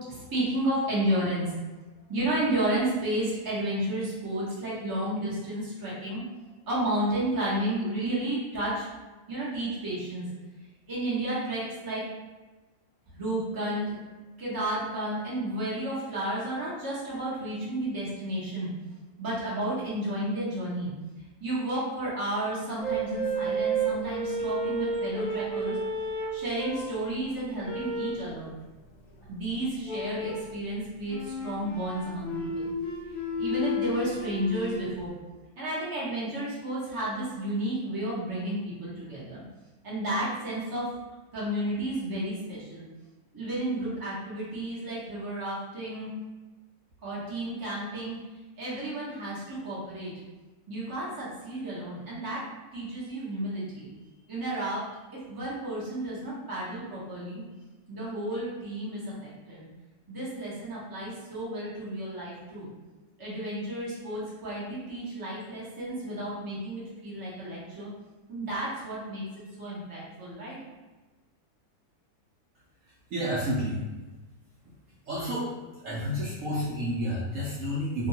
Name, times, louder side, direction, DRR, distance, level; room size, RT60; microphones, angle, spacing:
voice 1, 0.1-1.6 2.1-6.3 6.7-8.9 9.3-10.3 10.9-12.0 13.1-13.9 14.4-18.7 19.2-20.9 21.4-25.8 26.3-28.5 29.3-32.7 33.4-35.1 35.6-39.4 39.8-40.9 41.3-42.8 43.3-46.1 47.0-48.2 48.6-50.1 50.7-52.4 52.7-53.9 54.3-54.8 55.3-57.4 57.9-59.7 60.1-62.7 63.2-67.9 68.3-69.2 69.6-70.6, right 1 dB, 20° right, -9 dB, 0.7 m, -32 dB
sound 1, 22.8-27.0 27.6-28.2 29.8-30.5 31.1-35.0, right 1 dB, 65° left, 0.7 m, -32 dB
voice 2, 73.1-73.8 75.1-75.5 75.8-78.1, equal, 65° right, -7 dB, 0.9 m, -30 dB
2.8 x 2.3 x 2.7 m, 1.2 s
omnidirectional pair, 1.7 m